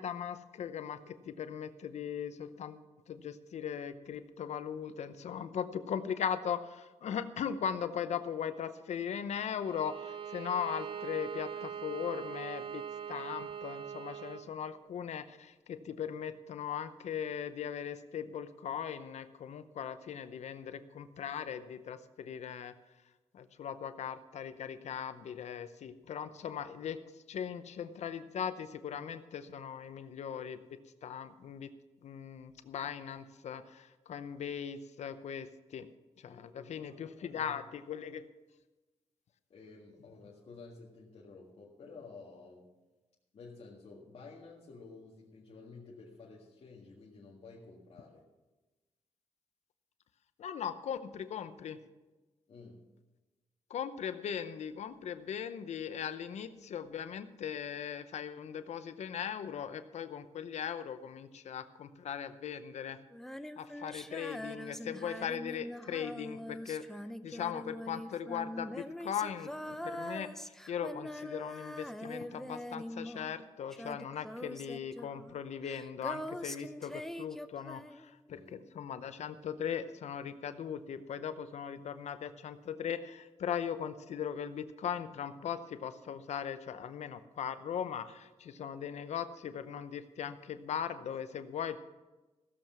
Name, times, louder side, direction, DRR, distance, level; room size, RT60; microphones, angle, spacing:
voice 1, 0.0-22.7 23.3-27.0 27.3-30.6 31.0-31.7 32.0-35.9 36.2-38.2 50.4-51.8 53.7-63.0 63.6-91.8, left 8 dB, 80° left, 11 dB, 0.7 m, -39 dB
Bowed string instrument, 9.6-14.5, right 8 dB, 50° right, 0.6 m, -42 dB
voice 2, 36.2-37.6 39.5-42.7 43.3-48.2 52.5-52.8 78.3-78.6, left 4 dB, 60° left, -5 dB, 1.9 m, -52 dB
Female singing, 63.1-73.5 73.7-78.2, left 1 dB, 5° left, 0.5 m, -43 dB
15.0 x 7.5 x 5.9 m, 1.1 s
cardioid pair, 95°, 11 cm